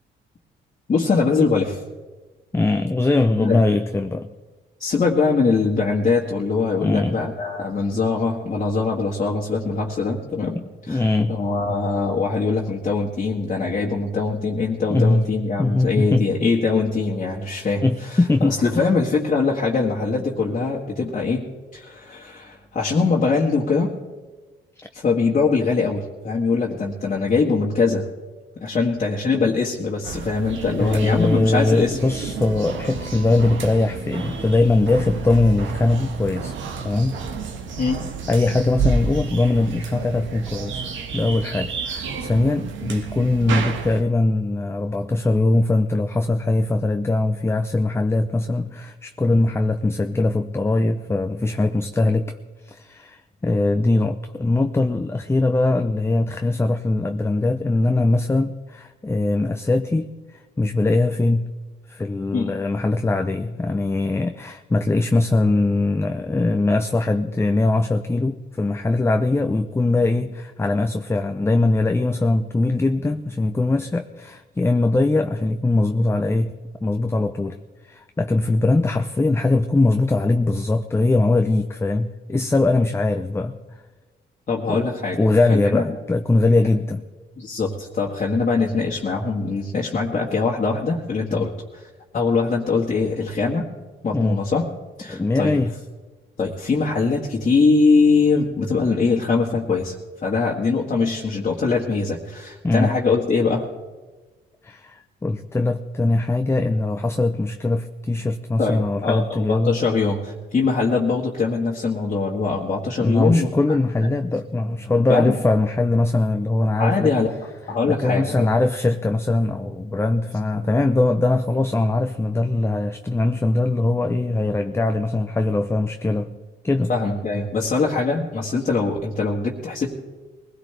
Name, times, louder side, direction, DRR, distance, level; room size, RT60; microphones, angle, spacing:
voice 1, 0.9-1.8 3.4-3.6 4.8-10.6 10.9-21.4 21.7-23.9 24.9-28.1 28.6-32.0 37.8-38.0 62.3-62.6 84.5-85.2 85.5-85.9 87.4-91.8 92.1-93.6 94.0-94.6 95.0-95.6 96.4-99.9 100.2-103.7 108.6-113.5 114.0-114.1 115.1-115.4 116.8-117.3 117.7-118.5 126.9-129.9, left 4 dB, 35° left, -4 dB, 1.8 m, -22 dB
voice 2, 2.5-4.3 6.8-7.2 10.5-11.3 14.9-15.3 15.6-16.3 17.8-18.5 30.8-36.5 36.8-37.2 38.3-40.9 41.1-52.4 52.7-60.1 60.6-61.5 61.9-77.6 77.9-83.6 84.7-87.0 91.3-91.5 94.1-94.4 95.1-95.7 102.6-102.9 104.6-109.8 113.0-117.1 117.9-126.4 126.6-126.9, left 2 dB, 15° left, 7 dB, 0.6 m, -21 dB
sound 1, 30.0-44.0, right 5 dB, 70° right, 1.5 m, -30 dB
21.5 x 16.5 x 3.4 m, 1.3 s
cardioid pair, 90°, 20 cm